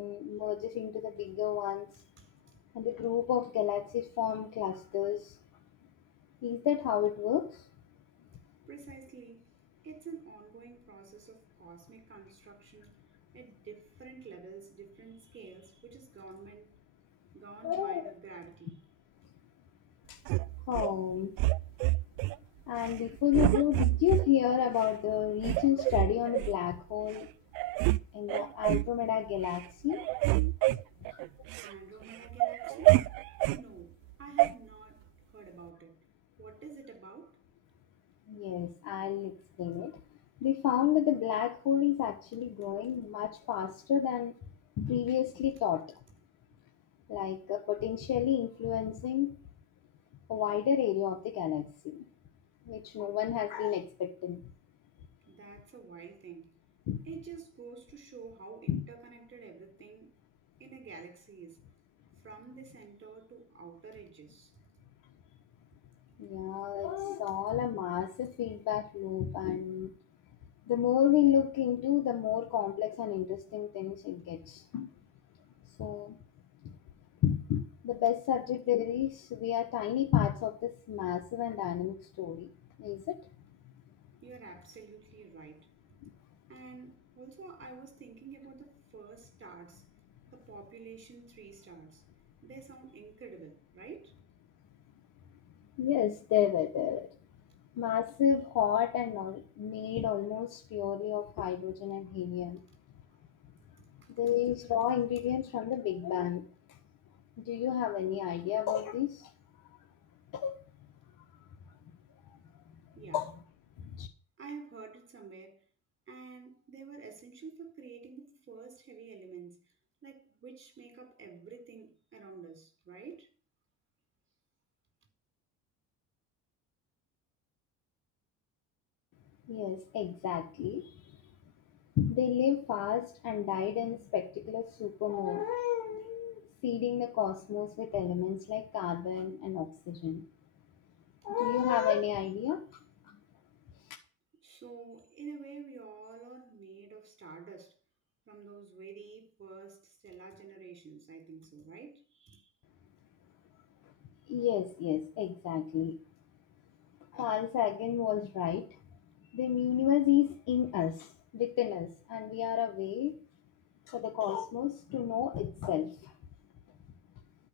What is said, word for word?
merges into the bigger ones, and the group of galaxies form clusters. Is that how it works? Precisely. It's an ongoing process of cosmic construction at different levels, different scales, which is government governed by the gravity. Home. And before you go, did you hear about the recent study on a black hole in the Andromeda galaxy? Andromeda Galaxy? No, I have not heard about it. What is it about? Yes, I'll explain it. They found that the black hole is actually growing much faster than previously thought, like uh, potentially influencing a wider area of the galaxy, which no one has been expecting. That's a wild thing. It just goes to show how interconnected everything in a galaxy is, from the center to outer edges. Yeah, it's all a massive feedback loop, and the more we look into, the more complex and interesting things it gets. So, the best subject there is we are tiny parts of this massive and dynamic story, is it? You're absolutely right. And also, I was thinking about the first stars, the population three stars. They sound incredible, right? Yes, they were there. Massive, hot, and all, made almost purely of hydrogen and helium. These raw ingredients from the Big Bang. Do you have any idea about this? Yeah, I have heard it somewhere. And they were essential for creating the first heavy elements, like which make up everything around us, right? Yes, exactly. They live fast and died in spectacular supermode, seeding the cosmos with elements like carbon and oxygen. Do you have any idea? So, in a way, we all are made of stardust from those very first stellar generations, I think so, right? Yes, yes, exactly. Carl Sagan was right. The universe is in us, within us, and we are a way for the cosmos to know itself.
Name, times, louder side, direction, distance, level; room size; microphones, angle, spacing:
voice 1, 0.0-1.9 2.7-5.3 6.4-7.6 17.6-18.1 20.1-20.2 20.7-21.4 22.7-27.3 28.1-30.0 38.3-40.0 40.4-44.3 44.8-45.8 47.1-49.3 50.3-52.1 52.6-54.4 56.9-57.0 58.7-58.8 66.2-69.9 70.7-74.9 75.8-76.2 76.6-76.7 77.2-82.5 82.8-83.2 95.8-97.1 97.7-102.6 104.2-106.5 107.4-109.3 110.3-110.6 112.3-112.4 113.1-113.3 113.8-114.1 129.5-130.9 132.0-140.2 141.2-142.6 154.3-155.9 157.1-158.7 159.3-163.2 163.9-166.1, left 11 dB, 65° left, 1.5 m, -31 dB
voice 2, 1.9-2.6 8.7-9.5 9.8-12.9 13.3-16.7 17.3-18.8 31.6-33.1 33.5-35.1 35.3-36.0 36.4-37.4 42.6-42.7 55.3-56.5 57.0-60.1 60.6-61.6 62.2-64.5 67.3-67.4 84.2-85.7 86.5-89.8 90.3-92.0 92.4-94.1 103.6-104.1 112.9-113.2 114.4-115.6 116.1-119.6 120.0-123.3 144.4-147.7 148.3-152.4, right 5 dB, 35° right, 4.5 m, -49 dB
sound 1, 20.3-20.9 21.4-22.4 22.8-23.0 23.3-24.3 24.8-24.9 25.4-26.6 27.2-27.3 27.5-28.0 28.3-28.9 29.4-29.6 29.9-31.7 32.1-33.6 34.4-34.5, right 21 dB, 75° right, 0.6 m, -28 dB
12.0 x 5.7 x 6.6 m
supercardioid pair, 90°, 35 cm